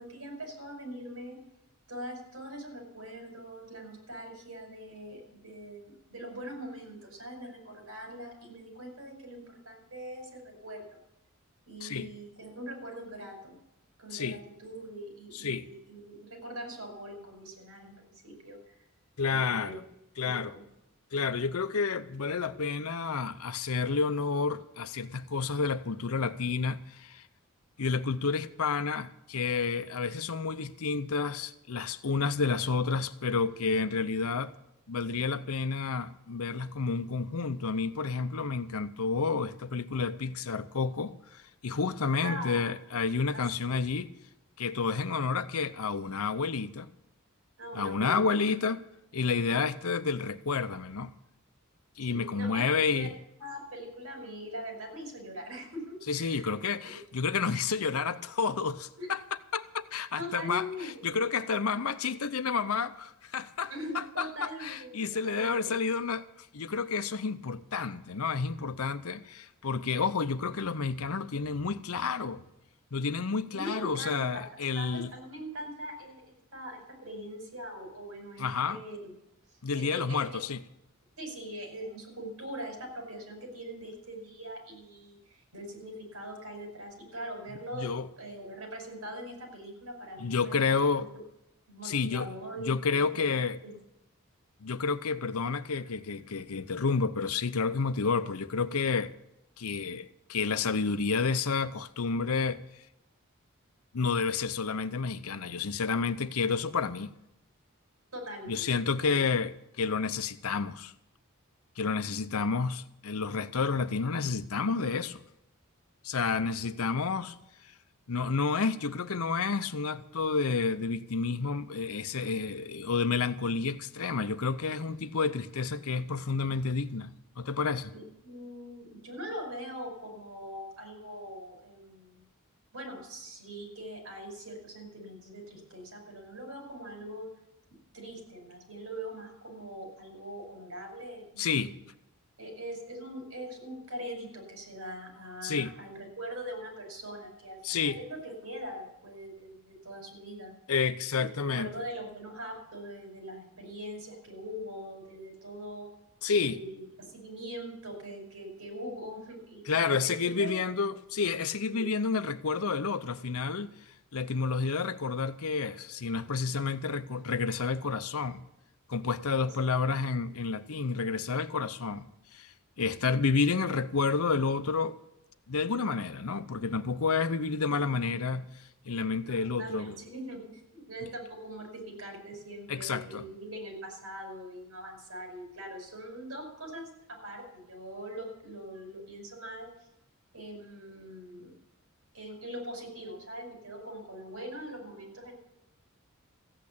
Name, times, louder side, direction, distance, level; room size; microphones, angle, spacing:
voice 1, 0.0-1.4 1.9-11.0 11.7-13.6 14.0-18.8 19.3-19.8 20.2-20.6 42.2-42.6 43.3-43.8 47.6-48.2 52.1-53.1 53.4-56.5 56.8-57.0 59.0-59.1 60.2-61.3 63.7-64.9 65.2-65.6 73.5-74.2 74.7-79.1 79.7-80.4 81.2-87.9 88.2-91.0 91.7-93.4 93.6-93.7 108.1-108.7 109.0-109.2 127.9-132.2 132.7-137.3 137.9-141.8 142.4-150.5 151.2-151.3 151.5-155.9 156.3-160.6 161.7-161.9 179.2-189.7 190.3-191.5 192.1-195.3, equal, 85° right, 5.3 m, -42 dB
voice 2, 19.2-19.8 20.2-20.5 21.1-27.2 27.8-34.5 34.9-44.1 44.6-46.9 47.7-48.8 49.1-51.1 52.0-53.1 56.1-59.2 59.5-66.2 66.5-72.4 72.9-75.1 78.4-78.8 79.6-80.6 87.7-88.1 90.2-91.1 91.8-92.3 92.6-93.6 94.6-99.1 99.6-102.6 103.9-107.1 108.5-110.9 111.8-115.2 116.0-117.4 118.1-127.9 141.4-141.8 145.4-145.7 147.6-148.0 150.7-151.7 156.2-156.6 159.7-163.7 164.1-168.4 168.9-175.0 175.5-178.5 178.8-179.9 182.7-183.2, left 5 dB, 85° left, 0.7 m, -30 dB
15.0 x 8.6 x 8.6 m
head